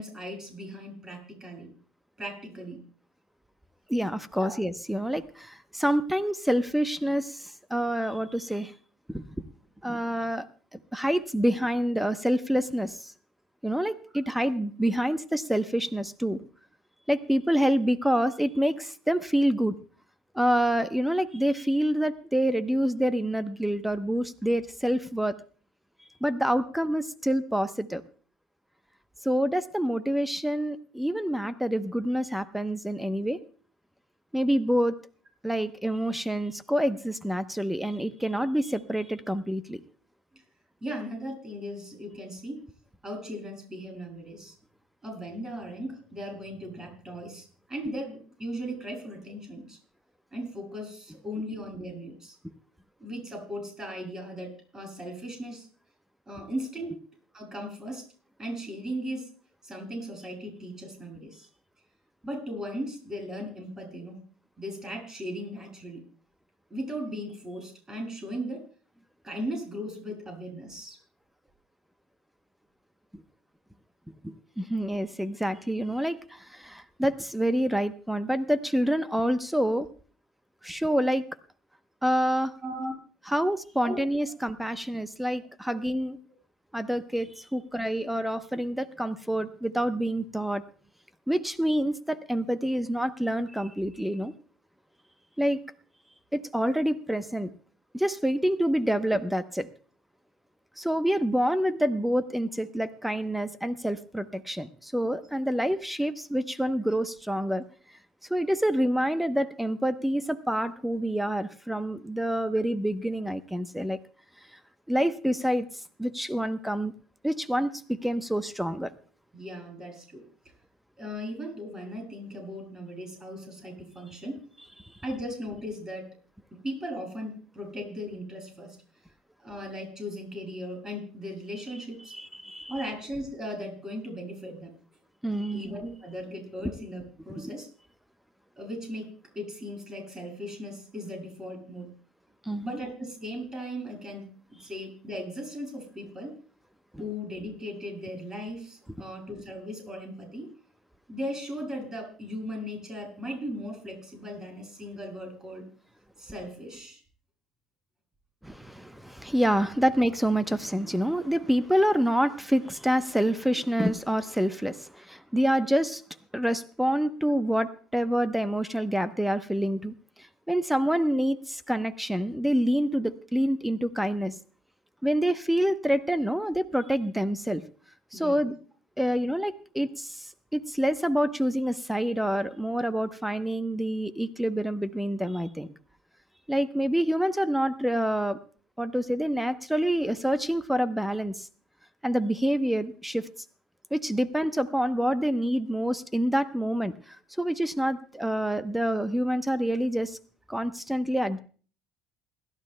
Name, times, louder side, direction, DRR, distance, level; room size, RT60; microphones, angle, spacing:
voice 1, 0.0-1.7 2.2-2.8 4.3-4.6 40.8-42.6 43.0-44.5 45.0-49.8 50.3-52.4 53.0-55.7 56.3-57.0 57.3-58.0 58.4-59.3 59.6-61.5 62.2-64.2 64.6-66.0 66.7-68.6 69.2-71.0 82.6-82.9 83.8-84.0 85.6-85.8 119.3-120.2 121.0-124.4 125.0-126.1 126.5-128.8 129.4-132.2 132.7-134.7 135.5-137.7 138.6-141.9 142.6-144.3 144.6-146.3 147.0-150.5 151.1-155.6 156.2-157.0 178.1-178.5, equal, 20° right, 2 dB, 7.4 m, -37 dB
voice 2, 3.9-8.7 9.1-9.3 9.8-10.5 10.7-13.1 13.6-16.4 17.1-19.7 20.3-25.4 26.2-28.0 29.2-33.4 34.3-35.0 35.4-39.8 74.2-79.9 80.6-81.2 82.0-82.5 83.3-86.2 86.7-90.6 91.3-94.3 95.4-95.6 96.3-97.5 97.9-99.7 100.8-107.6 108.3-114.0 114.9-115.7 116.0-116.9 117.2-117.7 118.0-118.9 132.1-132.7 135.2-135.6 137.4-137.5 142.5-142.8 158.4-166.0 166.3-169.9 170.5-174.3 175.0-177.6 178.1-178.5 179.0-185.7 186.5-188.4 188.8-191.5 192.0-193.3 193.9-200.2 200.5-201.4, equal, 5° right, 11 dB, 0.9 m, -27 dB
28.0 x 12.5 x 2.2 m, 0.40 s
hypercardioid pair, 75°, 3 cm